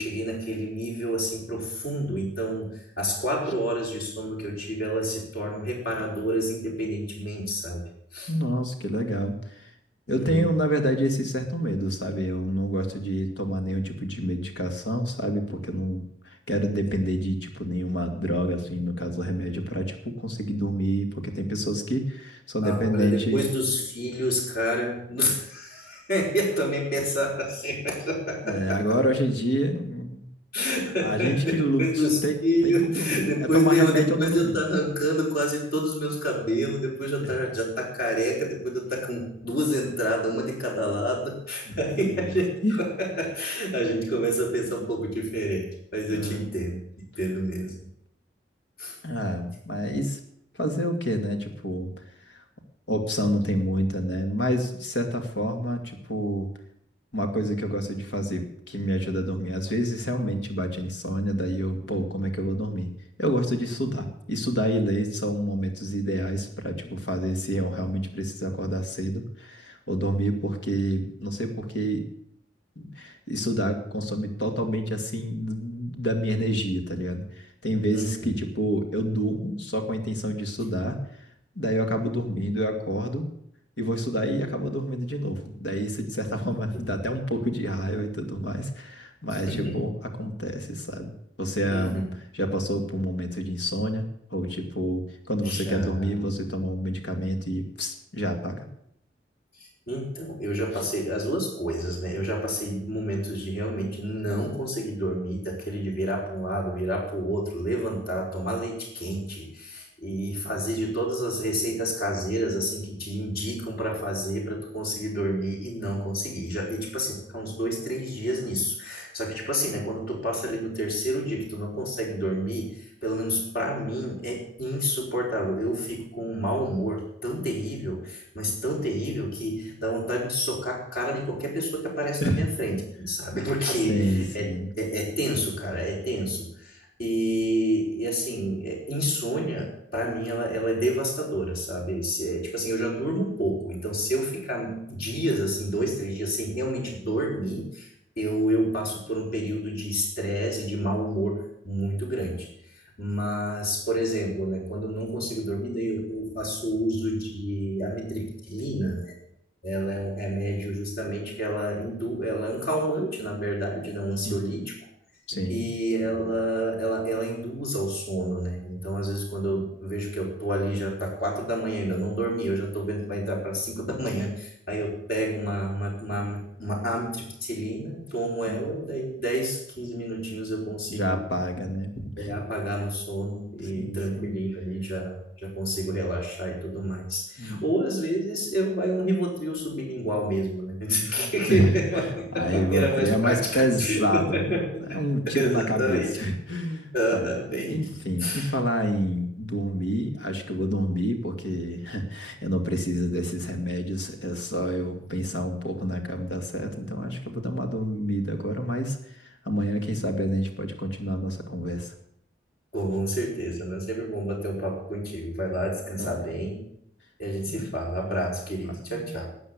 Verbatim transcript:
cheguei naquele nível assim profundo, então as quatro horas de sono que eu tive, elas se tornam reparadoras independentemente, sabe? Nossa, que legal. Eu tenho, na verdade, esse certo medo, sabe? Eu não gosto de tomar nenhum tipo de medicação, sabe? Porque eu não quero depender de, tipo, nenhuma droga, assim, no caso, remédio, para, tipo, conseguir dormir, porque tem pessoas que são Ah, olha, depois dependentes. dos filhos, cara, eu também pensava assim, É, agora, hoje em dia, a gente depois dos tem, tem que filhos, dormir. É depois tomar de, remédio ou não depois de eu estar dormir. arrancando quase todos os meus cabelos, depois já tá, já tá careca, depois de eu estar com duas entradas, uma de cada lado, aí a gente, a gente começa a pensar um pouco diferente, mas eu te Ah, entendo, entendo mesmo. ah, mas fazer o quê, né? Tipo, opção não tem muita, né? Mas, de certa forma, tipo, uma coisa que eu gosto de fazer que me ajuda a dormir, às vezes realmente bate a insônia, daí eu, pô, como é que eu vou dormir? Eu gosto de estudar. Estudar e ler são momentos ideais para, tipo, fazer se eu realmente preciso acordar cedo ou dormir, porque, não sei porque estudar consome totalmente assim da minha energia, tá ligado? Tem vezes que, Uhum. tipo, eu durmo só com a intenção de estudar, daí eu acabo dormindo, eu acordo e vou estudar e acabo dormindo de novo. Daí isso, de certa forma, me dá até um pouco de raiva e tudo mais, mas, tipo, acontece, sabe? Você ah, Uhum. já passou por momentos de insônia? Ou, tipo, quando você quer dormir, Já. você toma um medicamento e pss, já apaga? Então, eu já passei as duas coisas, né? Eu já passei momentos de realmente não conseguir dormir, daquele de virar para um lado, virar para o outro, levantar, tomar leite quente e fazer de todas as receitas caseiras assim que te indicam para fazer para tu conseguir dormir e não conseguir. Já vi tipo assim, ficar uns dois, três dias nisso. Só que tipo assim, né? Quando tu passa ali no terceiro dia que tu não consegue dormir, pelo menos para mim é insuportável. Eu fico com um mau humor tão terrível, mas tão terrível que dá vontade de socar a cara de qualquer pessoa que aparece na minha frente, sabe? Porque Sim, é, sim. é, é tenso, cara, é tenso. E, e assim, é- insônia, pra mim, ela, ela é devastadora, sabe? Se, é, tipo assim, eu já durmo pouco, então se eu ficar dias, assim, dois, três dias sem realmente dormir, eu, eu passo por um período de estresse, de mau humor muito grande. Mas, por exemplo, né, quando eu não consigo dormir, daí eu eu faço uso de amitriptilina. Ela é um remédio justamente que ela, indu, ela é um calmante, na verdade, não um Uhum. ansiolítico, Sim. e ela, ela, ela induz ao sono, né? Então, às vezes, quando eu vejo que eu tô ali, já tá quatro da manhã, ainda não dormi, eu já tô vendo que vai entrar para cinco da manhã, aí eu pego uma, uma, uma, uma amitriptilina, tomo ela, daí dez quinze minutinhos eu Já consigo apaga, né? é, apagar no sono e Sim, sim. tranquilinho ali já, já consigo relaxar e tudo mais. Ou às vezes eu vai um Rivotril sublingual mesmo, né? A Aí maneira você mais é mais prática. pesado. É um tiro na cabeça. Exatamente. Ah, Ah, bem. enfim, em falar em dormir, acho que eu vou dormir porque eu não preciso desses remédios. É só eu pensar um pouco na cama e dar certo. Então acho que eu vou dar uma dormida agora, mas amanhã, quem sabe, a gente pode continuar a nossa conversa. Com certeza, né? Sempre bom bater um papo contigo. Vai lá descansar Valeu. bem e a gente se fala. Abraço, querido. Tchau, tchau.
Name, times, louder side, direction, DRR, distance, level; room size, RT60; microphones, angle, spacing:
voice 1, 0.0-8.3 10.1-10.5 22.6-28.8 30.5-45.7 45.9-46.8 47.2-47.7 48.8-49.0 77.9-78.3 89.5-89.8 91.7-92.1 95.4-96.2 99.9-134.5 134.8-147.9 148.2-152.5 153.0-159.1 159.6-164.8 165.5-181.2 182.2-196.2 196.9-197.9 198.2-198.5 212.7-216.6 217.2-219.3, equal, 55° left, -1 dB, 5.0 m, -29 dB
voice 2, 8.3-9.6 10.1-23.4 28.4-30.3 31.0-32.4 32.6-33.2 33.4-34.5 37.2-37.3 42.0-42.4 42.6-42.8 44.7-44.9 46.1-46.4 49.0-50.2 50.5-51.9 52.3-52.4 52.9-56.5 57.1-62.9 63.2-72.1 72.8-81.0 81.6-83.3 83.8-89.9 90.2-91.1 91.4-92.0 92.3-94.0 94.3-98.6 132.2-132.4 133.9-134.7 164.2-164.3 165.3-165.7 178.5-178.6 180.9-182.3 183.6-184.4 187.4-187.7 190.9-192.1 192.3-194.6 194.9-197.3 197.7-211.9 216.0-216.1 217.5-217.6 218.7-219.1, equal, 75° left, 5 dB, 2.4 m, -28 dB
12.5 x 9.2 x 8.2 m, 0.71 s
head